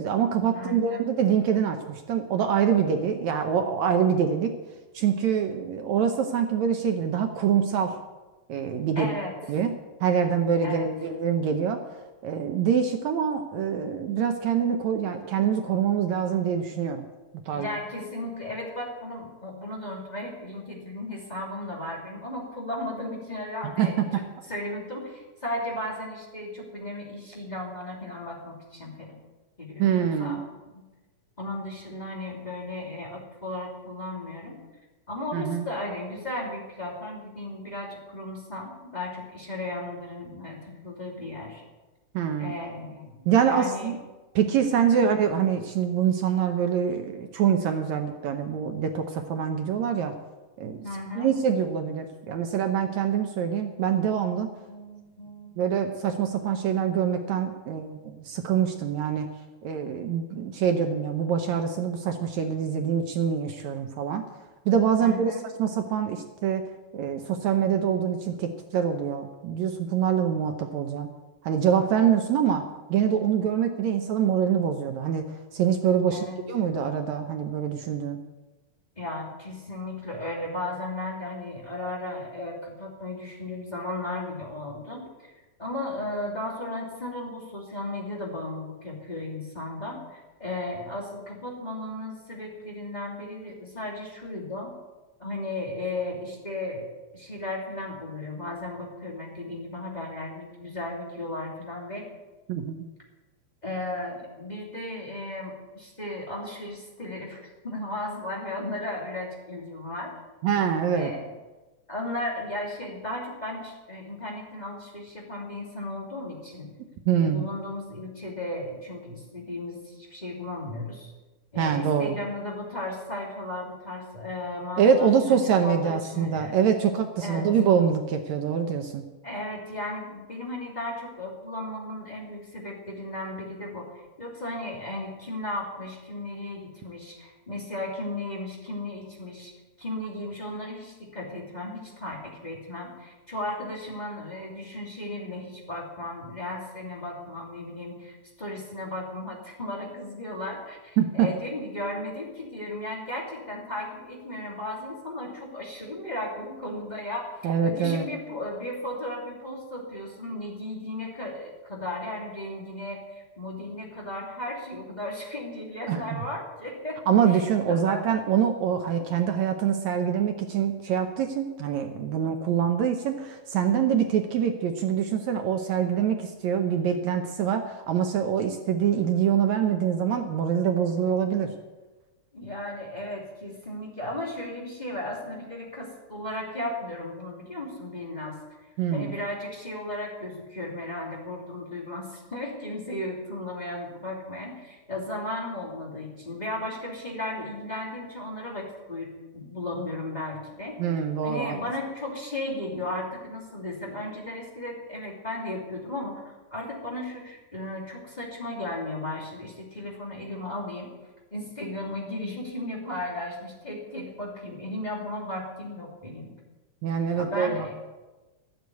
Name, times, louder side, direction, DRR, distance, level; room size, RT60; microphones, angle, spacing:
voice 1, 0.0-4.5 4.9-8.0 8.5-9.1 9.5-9.7 10.0-11.8 12.2-17.0 17.5-17.7 23.8-24.2 29.8-30.4 35.3-35.7 42.1-42.5 43.3-44.0 44.4-50.1 50.6-50.8 51.2-54.5 55.6-59.3 59.6-64.2 64.7-65.3 65.6-66.6 66.9-71.1 71.4-72.6 72.9-75.2 75.5-78.2 102.5-102.9 110.4-111.1 117.1-117.5 121.6-122.2 124.8-129.0 151.0-151.3 157.4-158.1 165.9-166.2 167.1-181.5 188.8-189.1 200.8-201.6 216.8-217.7, right 8 dB, 70° right, 5 dB, 2.0 m, -25 dB
voice 2, 0.5-1.0 8.9-9.3 10.6-10.9 17.5-24.2 24.5-29.1 29.6-30.4 31.4-34.6 35.1-41.6 42.4-43.1 43.4-43.9 44.7-45.1 50.8-51.3 54.7-55.6 65.0-65.4 76.1-76.4 79.0-85.3 85.6-94.7 95.2-102.1 103.6-110.1 110.9-111.2 111.9-116.7 117.2-121.1 121.5-126.6 127.2-127.5 129.2-139.5 139.8-168.1 182.3-188.4 188.9-200.8 201.2-210.9 211.3-216.3 217.1-217.7, left 1 dB, 15° left, -3 dB, 2.5 m, -35 dB
13.0 x 7.9 x 8.3 m, 1.2 s
omnidirectional pair, 3.6 m